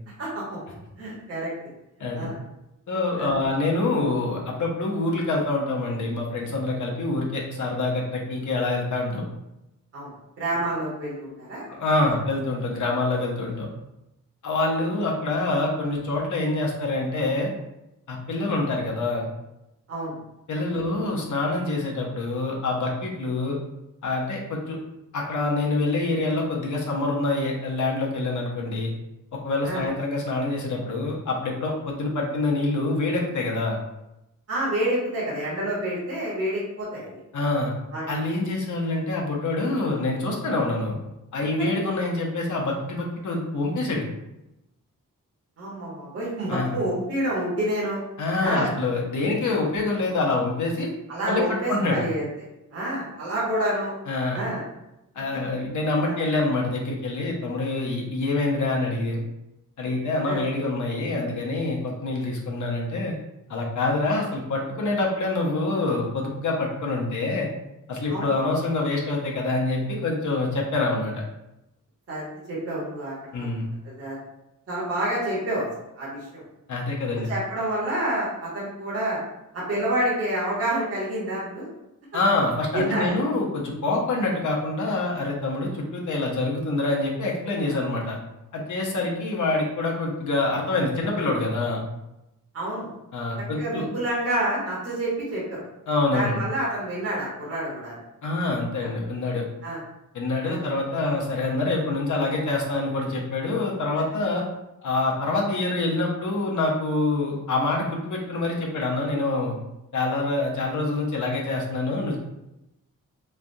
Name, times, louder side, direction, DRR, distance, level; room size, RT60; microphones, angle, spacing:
voice 1, 0.2-0.6 1.0-1.5 2.1-2.3 3.2-3.3 9.9-10.1 10.4-11.7 12.0-12.1 19.9-20.2 20.7-20.8 29.6-29.8 34.5-37.2 37.9-38.2 45.6-48.0 48.4-48.7 51.1-52.2 52.7-53.9 54.3-54.6 56.0-56.2 60.2-60.4 68.1-68.3 72.1-73.5 73.8-74.2 74.7-75.7 76.0-76.4 77.3-79.2 79.5-81.7 82.7-83.2 92.5-92.9 93.5-95.6 96.1-98.0 98.8-98.9 99.6-99.8 100.4-100.7, right 1 dB, 45° right, -7 dB, 1.0 m, -28 dB
voice 2, 2.9-9.2 11.7-13.7 14.4-17.5 18.1-19.3 20.5-23.6 24.0-24.8 25.1-28.9 29.4-33.8 37.3-37.7 38.1-41.0 41.3-44.1 46.5-46.8 48.2-50.9 51.2-51.4 51.7-52.0 54.1-54.4 55.2-59.2 59.8-63.1 63.5-67.5 67.9-71.1 73.3-73.6 76.7-77.3 82.1-88.2 88.5-91.8 93.1-93.8 95.9-96.4 98.2-99.4 100.1-104.4 104.8-109.5 109.9-112.2, left 2 dB, 65° left, -1 dB, 0.8 m, -26 dB
3.2 x 2.2 x 2.6 m, 0.90 s
wide cardioid pair, 125°, 33 cm